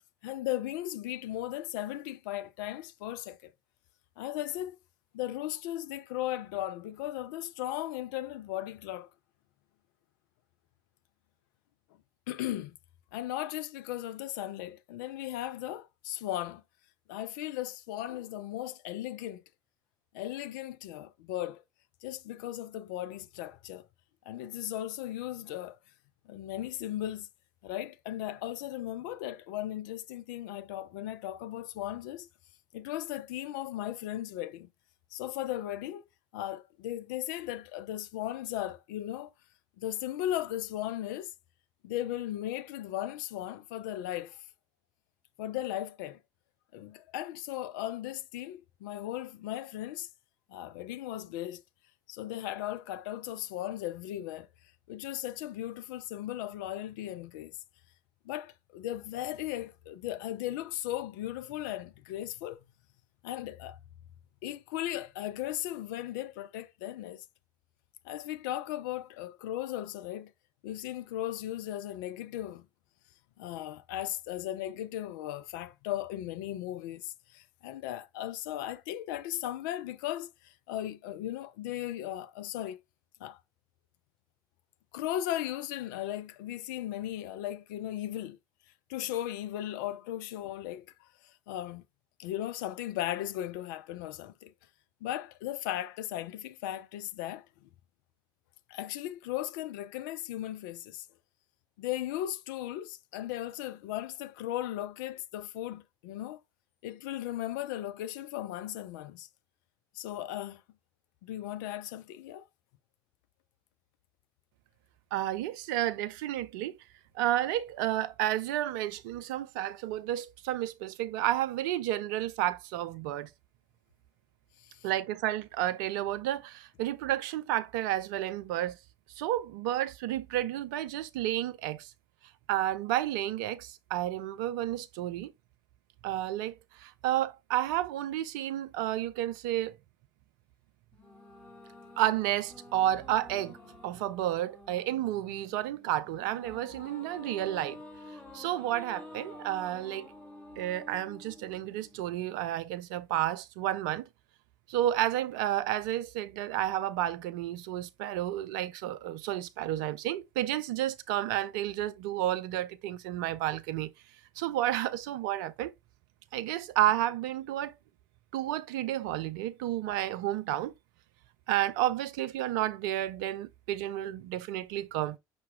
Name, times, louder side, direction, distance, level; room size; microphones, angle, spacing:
voice 1, 0.2-3.5 4.2-4.8 5.1-9.1 12.3-12.8 13.1-16.6 17.1-19.4 20.1-21.6 22.0-23.8 24.3-25.8 26.3-27.3 27.6-32.3 32.7-34.7 35.1-36.0 36.3-39.3 39.8-41.3 41.8-44.4 45.4-46.2 46.7-50.1 50.5-51.6 52.1-54.5 54.9-57.6 58.2-62.6 63.2-63.8 64.4-67.2 68.0-70.3 70.6-72.7 73.4-82.8 83.2-83.4 84.9-88.4 88.9-91.8 92.2-94.5 95.0-97.7 98.7-101.1 101.8-106.4 106.8-109.3 109.9-110.6 111.2-112.5 124.6-124.9, left 13 dB, 65° left, 0.4 m, -37 dB
voice 2, 115.1-116.8 117.2-123.3 124.8-128.8 129.2-131.9 132.5-135.3 136.0-139.7 142.0-143.6 143.8-147.8 148.3-150.1 150.6-154.1 154.7-163.9 164.4-165.7 166.3-167.7 168.3-170.7 171.5-175.2, right 13 dB, 65° right, 0.4 m, -31 dB
sound 1, 140.9-152.3, left 2 dB, 10° left, 1.5 m, -50 dB
5.6 x 2.3 x 3.4 m
figure-of-eight pair, 65°, 11 cm